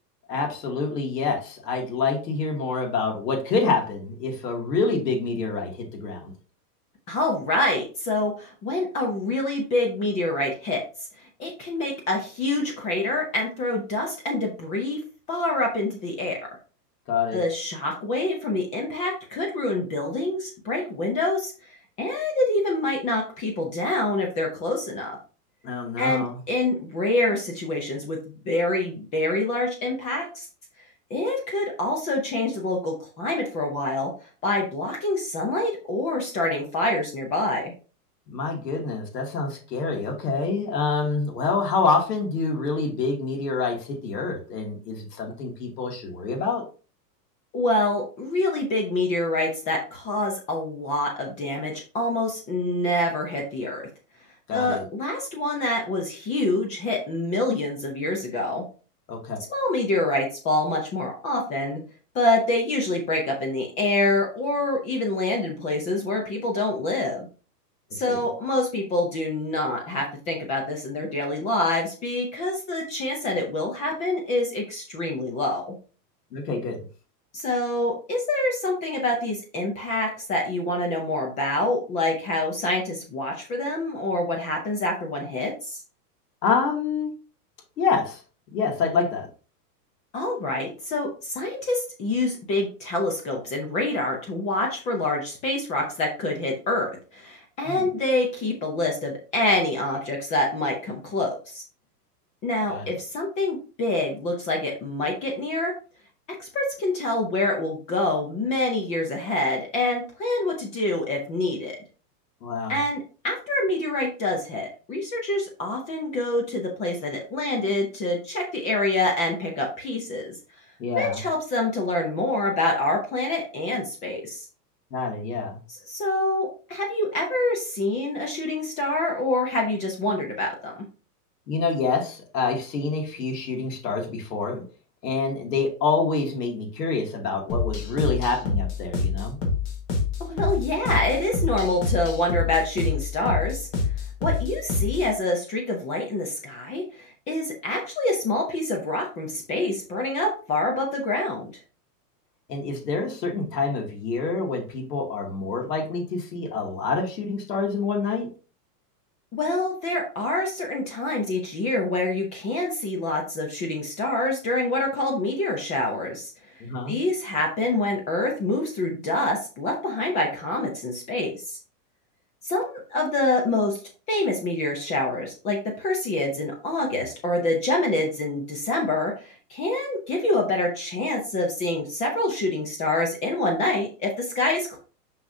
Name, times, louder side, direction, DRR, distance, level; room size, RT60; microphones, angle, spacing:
voice 1, 0.3-6.3 17.1-17.4 25.6-26.4 38.3-46.6 54.5-54.9 59.1-59.4 68.1-68.2 76.3-76.8 86.4-87.1 87.8-88.2 88.5-89.3 97.6-97.9 102.7-102.9 112.4-112.8 120.8-121.2 124.9-125.6 131.5-134.6 135.0-139.4 152.5-158.3 166.6-167.0, left 4 dB, 75° left, 1 dB, 2.6 m, -27 dB
voice 2, 7.1-10.8 11.2-15.0 15.3-16.4 17.3-25.2 26.0-30.5 31.1-34.1 34.4-37.7 47.5-53.8 54.5-58.7 59.5-61.8 62.1-67.3 67.9-75.8 77.3-85.8 90.1-101.6 102.4-105.7 106.4-111.8 112.7-120.4 120.9-124.5 125.7-130.7 140.2-143.7 144.2-151.5 159.3-166.3 166.9-171.6 172.4-173.8 174.1-184.8, left 2 dB, 15° left, 1 dB, 0.6 m, -26 dB
sound 1, 137.5-145.1, left 4 dB, 35° left, 1.6 m, -26 dB
6.0 x 5.7 x 2.7 m, 0.35 s
supercardioid pair, 160°, 49 cm